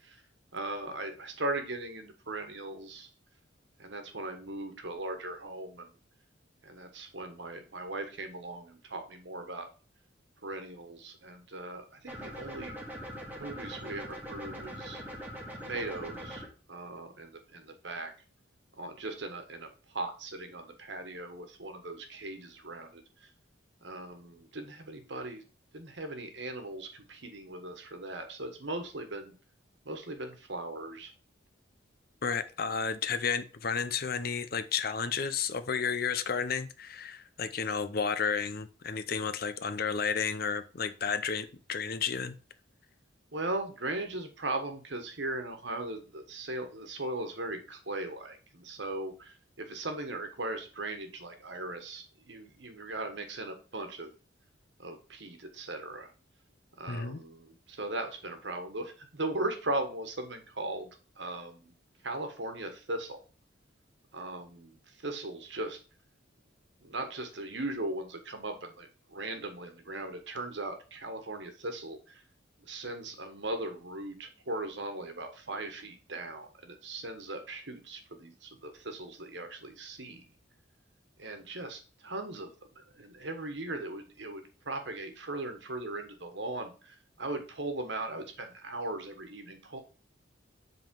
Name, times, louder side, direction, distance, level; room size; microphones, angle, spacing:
voice 1, 0.5-3.1 3.8-5.9 6.6-9.7 10.4-12.8 13.4-15.0 15.6-18.1 18.8-23.3 23.8-25.4 25.7-29.3 29.8-31.1 43.3-54.1 54.8-56.1 56.8-60.9 61.2-61.7 62.0-63.2 64.1-65.8 66.8-72.2 72.6-80.3 81.2-82.5 82.7-89.8, right 2 dB, 65° right, 1.4 m, -38 dB
sound 1, 12.1-16.5, equal, 10° right, 1.6 m, -42 dB
voice 2, 32.2-42.3 56.9-57.2, left 6 dB, 50° left, 0.6 m, -32 dB
7.5 x 3.8 x 5.2 m
head